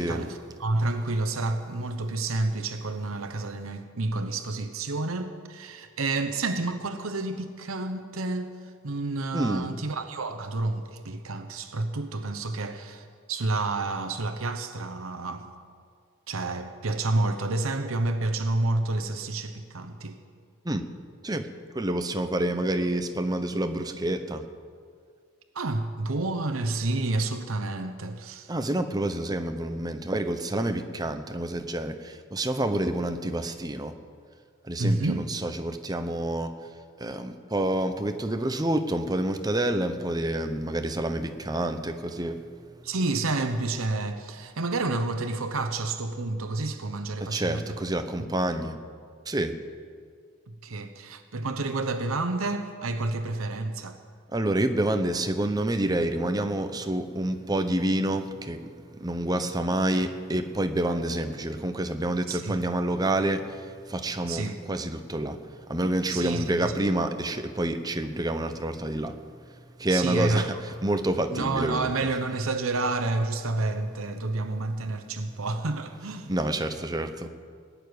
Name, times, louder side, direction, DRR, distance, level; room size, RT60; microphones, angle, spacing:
voice 1, 0.0-8.6 8.8-15.5 16.3-20.2 25.5-28.5 34.8-35.2 42.8-47.8 48.2-48.3 50.5-54.0 62.3-62.6 64.3-64.6 66.1-66.7 69.9-70.6 71.3-76.3, right 2 dB, 80° right, 8 dB, 0.9 m, -29 dB
voice 2, 9.3-9.7 20.6-20.8 21.2-24.4 28.5-33.9 34.6-36.5 37.0-42.4 47.2-48.8 49.3-49.5 54.3-65.4 65.7-69.2 69.8-70.5 70.8-71.9 76.3-77.3, right 1 dB, 20° right, 8 dB, 0.8 m, -28 dB
18.5 x 7.0 x 9.6 m, 2.1 s
head